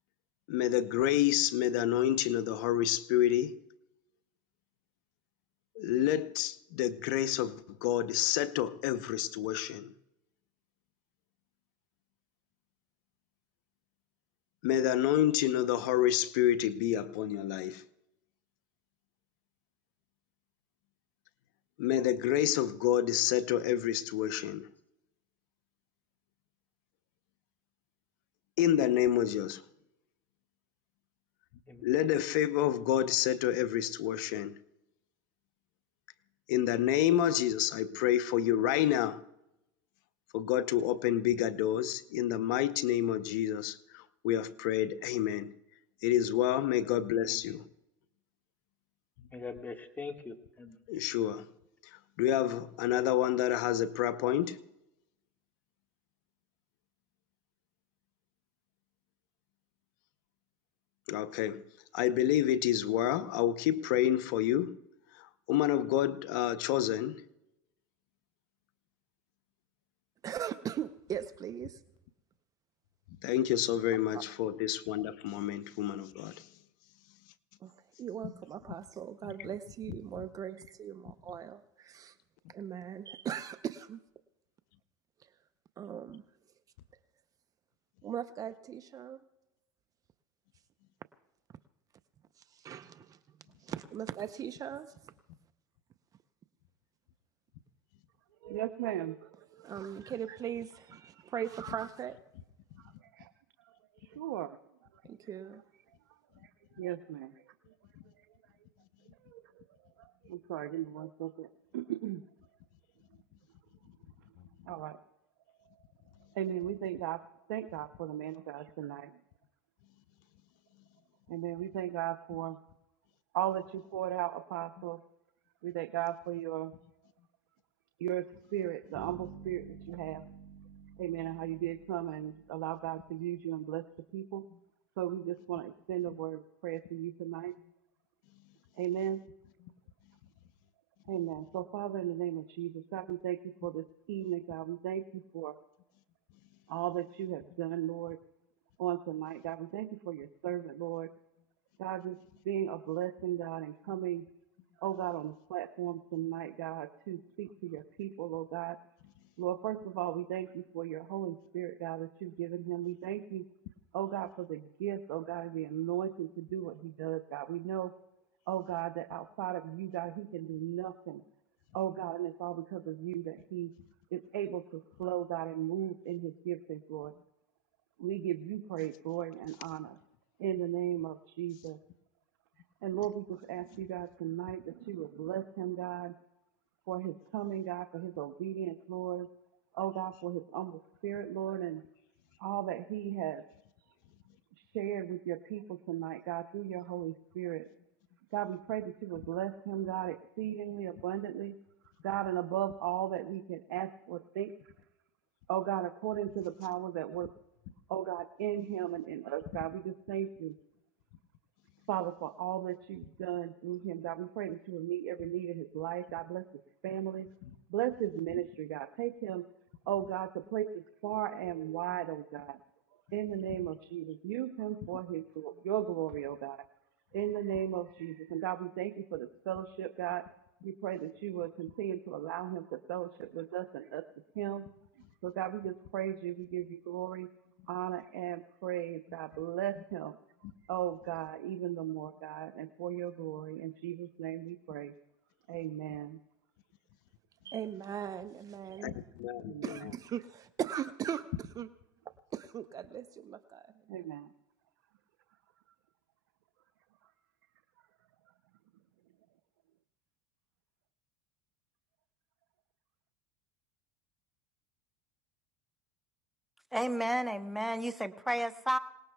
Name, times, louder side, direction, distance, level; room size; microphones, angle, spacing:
voice 1, 0.5-3.6 5.8-9.9 14.6-17.8 21.8-24.7 28.6-29.6 31.8-34.5 36.5-39.2 40.3-45.5 46.0-47.6 50.9-51.5 52.2-54.6 61.1-61.6 61.9-64.8 65.5-67.2 73.2-76.4 248.8-249.8, left 12 dB, 70° left, 0.8 m, -29 dB
voice 2, 31.7-32.0 47.3-47.6 49.3-50.8, left 4 dB, 15° left, 1.7 m, -43 dB
voice 3, 70.2-71.8 74.1-74.2 77.6-82.2 82.5-84.0 85.8-86.2 88.0-89.2 92.5-93.2 93.6-95.1 99.6-102.2 105.0-105.6 247.4-249.0 249.6-251.7 252.3-253.7, right 9 dB, 35° right, 0.6 m, -39 dB
voice 4, 98.4-99.7 103.1-103.3 104.0-104.6 106.8-107.3 107.7-107.8 109.3-109.7 110.0-112.2 114.7-115.0 116.3-117.2 117.5-119.1 121.3-122.6 123.3-125.0 125.6-126.7 128.0-128.3 128.5-130.2 131.0-133.8 134.1-134.4 135.0-137.5 138.8-139.2 141.1-145.6 146.7-148.2 148.8-151.1 151.8-152.2 152.4-154.2 154.8-158.8 159.4-163.4 163.9-167.9 168.5-171.2 171.7-173.7 174.1-177.1 178.0-180.0 180.4-181.8 182.8-186.1 186.9-189.3 189.7-191.8 192.4-193.4 194.7-197.7 198.3-201.5 202.0-204.5 205.5-207.3 207.9-210.5 211.9-216.4 216.8-217.3 217.7-219.5 219.9-222.6 223.1-226.6 227.1-230.2 230.6-234.0 234.3-234.7 235.2-237.3 237.7-240.2 240.7-244.9 245.5-246.2 249.4-249.9 253.9-254.3, right 12 dB, 80° right, 0.6 m, -36 dB
sound 1, 128.9-132.9, right 7 dB, 60° right, 3.4 m, -50 dB
voice 5, 266.7-268.8, equal, ahead, 0.9 m, -32 dB
27.0 x 18.5 x 2.3 m
supercardioid pair, 105°, 11 cm